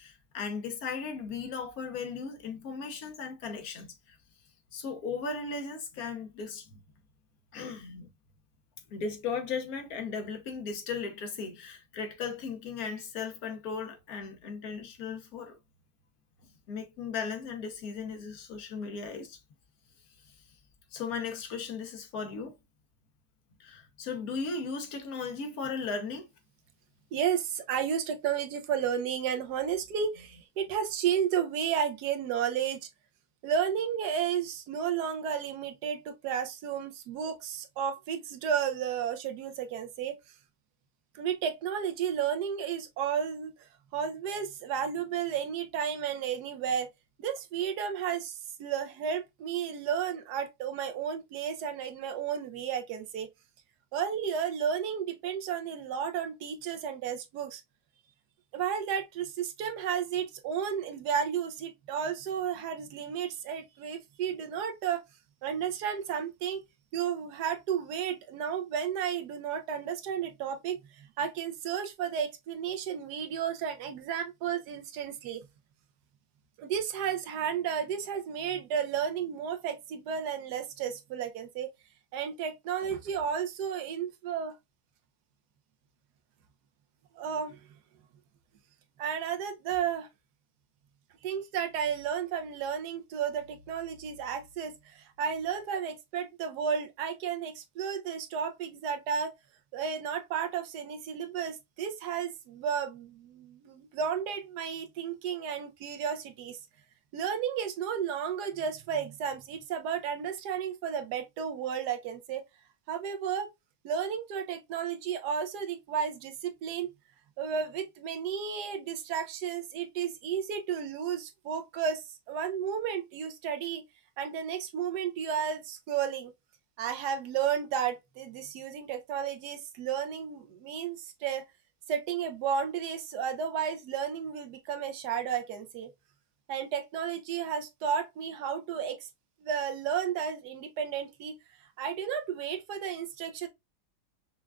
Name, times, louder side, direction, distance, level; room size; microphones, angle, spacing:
voice 1, 0.0-4.2 4.7-6.8 7.5-8.1 8.9-15.6 16.7-19.4 20.2-20.4 20.9-22.6 23.6-26.3, left 5 dB, 70° left, 1.3 m, -37 dB
voice 2, 27.1-32.9 33.4-40.2 41.1-46.9 47.2-53.3 53.9-57.6 58.5-65.0 65.4-66.6 66.9-75.4 76.6-81.7 82.1-84.6 87.1-87.6 89.0-90.1 91.2-99.3 99.7-106.6 107.1-112.4 112.9-113.5 113.8-116.9 117.4-123.8 124.2-126.3 126.8-131.4 131.9-135.9 136.5-139.1 139.4-141.3 141.8-143.5, right 8 dB, 85° right, 1.2 m, -33 dB
5.7 x 2.3 x 2.2 m
omnidirectional pair, 1.7 m